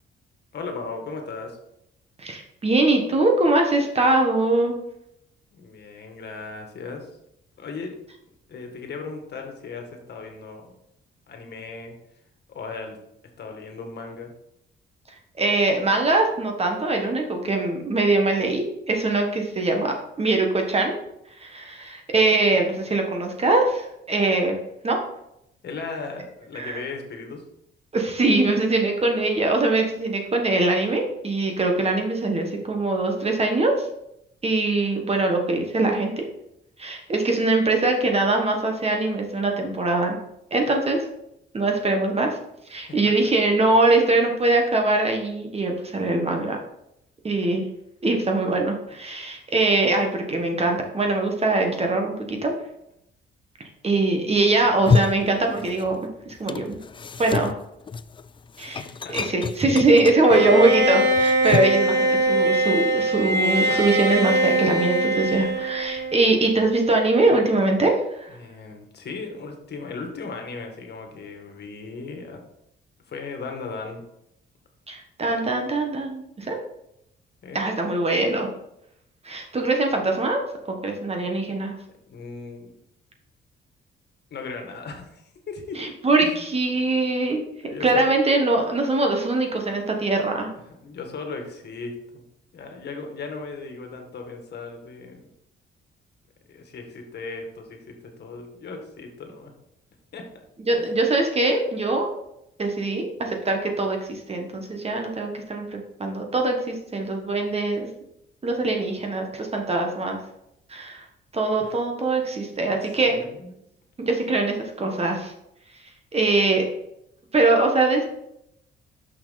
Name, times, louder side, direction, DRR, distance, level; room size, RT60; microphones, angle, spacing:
voice 1, 0.5-1.6 5.5-7.1 7.6-7.9 8.5-10.8 11.3-11.9 12.5-13.0 13.4-14.3 25.6-27.4 42.7-43.0 58.9-59.3 66.3-66.4 68.3-72.4 73.1-74.0 77.4-77.6 82.1-82.7 84.3-85.8 86.2-86.5 87.6-88.1 90.7-92.2 92.5-95.3 96.5-99.5 100.1-100.2 111.6-111.8 112.4-113.6, left 4 dB, 55° left, 4 dB, 1.7 m, -37 dB
voice 2, 2.2-4.8 15.4-20.9 21.4-24.6 24.8-25.0 26.5-26.8 27.9-33.7 34.4-36.2 36.8-40.2 40.5-41.0 41.5-42.4 42.7-46.6 47.2-47.6 48.0-52.5 53.8-56.0 56.2-56.8 57.2-57.5 58.6-58.8 59.1-68.3 74.9-76.6 77.5-78.5 79.2-80.4 80.7-81.7 85.8-87.4 87.8-90.5 100.7-102.1 102.6-107.9 108.4-110.2 110.7-111.0 111.3-113.3 114.0-115.3 116.1-116.7 117.3-118.1, right 2 dB, 30° right, 3 dB, 1.4 m, -22 dB
sound 1, 54.6-56.1 56.3-61.9, left 5 dB, 25° left, 0.3 m, -28 dB
Bowed string instrument, 60.3-66.4, right 1 dB, 60° right, 1.2 m, -22 dB
6.2 x 5.8 x 4.1 m, 0.79 s
cardioid pair, 90°, 20 cm